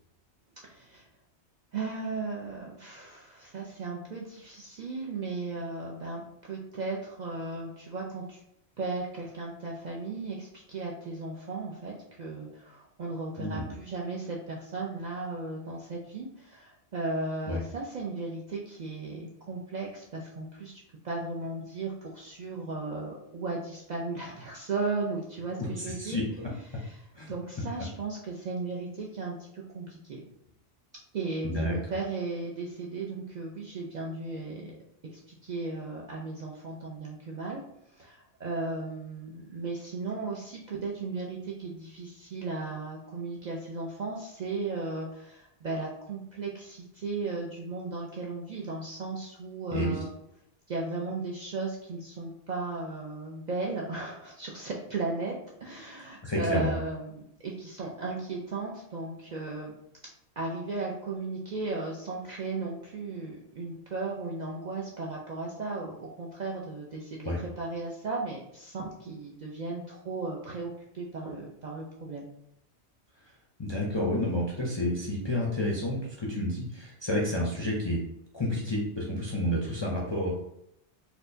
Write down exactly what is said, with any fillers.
Heu, ça c'est un peu difficile, mais heu, ben, peut-être, heu, tu vois, quand tu perds quelqu'un de ta famille, expliquer à tes enfants, en fait, qu'on ne reverra Mmh. plus jamais cette personne-là, heu, dans cette vie. Heu, Ouais. ça, c'est une vérité qui est complexe parce qu'en plus, tu peux pas vraiment dire pour sûr, heu, où a disparu la personne ou tu vois ce que je veux C'est dire? sûr. Donc ça, je pense que c'est une vérité qui est un petit peu compliquée. Et oui, mon D'accord. père est décédé, donc heu, oui, j'ai bien dû e expliquer, heu, à mes enfants tant bien que mal. Hem, mais sinon aussi peut-être une vérité qui est difficile à communiquer à ses enfants, c'est, heu, bah, la complexité, heu, du monde dans lequel on vit, dans le sens où, Eh oui. heu, il y a vraiment des choses qui ne sont pas, heu, belles sur cette planète, Très clairement. hem, et qui sont inquiétantes. Donc heu, arriver à le communiquer, heu, sans créer non plus une peur ou une angoisse par rapport à ça. Au au contraire de d'essayer de les Ouais. préparer à ça, mais sans qu'ils deviennent trop, heu, préoccupés par le par le problème. D'accord, oui, non, mais en tout cas, c'est c'est hyper intéressant tout ce que tu me dis. C'est vrai que c'est un sujet qui est compliqué parce qu'en plus, on a tous un rapport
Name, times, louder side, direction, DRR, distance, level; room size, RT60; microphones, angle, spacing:
voice 1, 0.6-1.1 1.7-8.4 8.8-26.2 26.7-30.2 31.1-34.8 35.1-37.6 37.9-50.1 50.7-59.7 60.4-72.3, right 3 dB, 55° right, -2 dB, 0.5 m, -36 dB
voice 2, 13.4-13.7 17.5-17.6 25.6-26.5 27.1-27.3 31.4-31.8 49.7-50.0 56.2-56.7 67.2-67.4 73.6-78.0 78.3-80.3, left 1 dB, 35° left, -4 dB, 0.4 m, -30 dB
4.2 x 2.2 x 2.6 m, 0.78 s
omnidirectional pair, 1.2 m